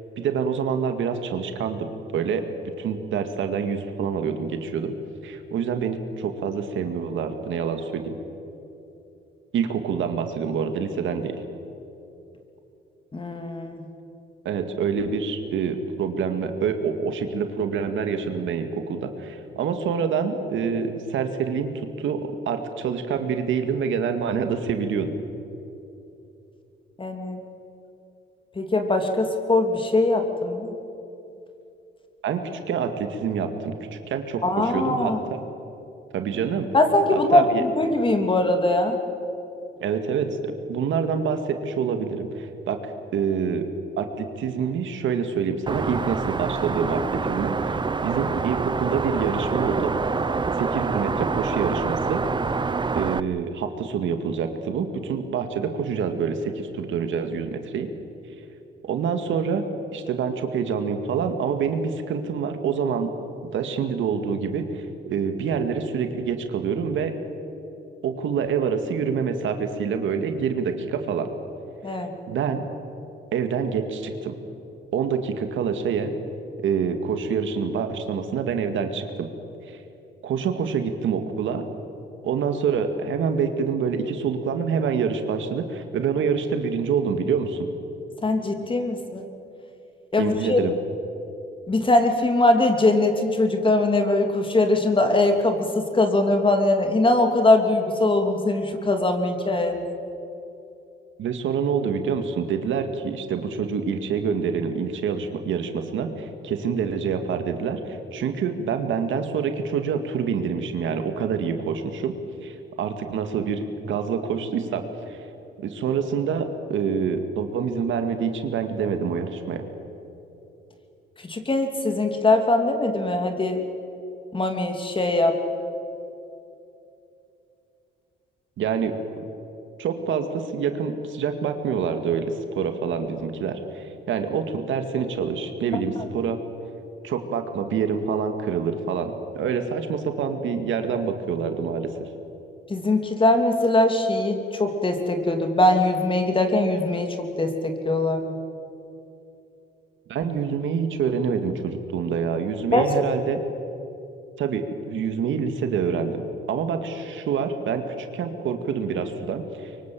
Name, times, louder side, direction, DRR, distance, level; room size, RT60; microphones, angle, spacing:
voice 1, 0.2-2.4 2.8-5.0 5.2-8.1 9.5-11.4 14.4-21.7 22.0-22.2 22.5-25.1 32.2-35.4 36.1-36.7 37.1-37.6 39.8-43.6 44.0-47.8 48.0-49.9 50.6-52.2 52.9-57.9 58.8-59.7 59.9-63.1 63.5-67.2 68.0-71.3 71.9-72.0 72.3-72.6 73.3-74.3 74.9-76.1 76.6-79.3 79.7-79.8 80.2-81.6 82.2-87.7 90.2-90.7 101.2-112.1 112.4-115.2 115.6-119.7 128.6-129.2 129.8-136.4 137.0-141.9 150.1-153.4 154.4-156.2 156.5-159.7, right 6 dB, 75° right, 7 dB, 2.1 m, -26 dB
voice 2, 13.1-13.9 27.0-27.4 28.6-30.7 34.4-35.2 36.7-39.0 71.8-72.1 88.2-89.2 90.1-90.6 91.7-99.9 121.2-123.7 124.3-125.4 142.7-148.3 152.7-153.0, left 2 dB, 25° left, 5 dB, 3.1 m, -21 dB
sound 1, 45.7-53.2, right 4 dB, 25° right, 0.7 m, -26 dB
24.0 x 24.0 x 7.7 m, 2.8 s
cardioid pair, 90°, 20 cm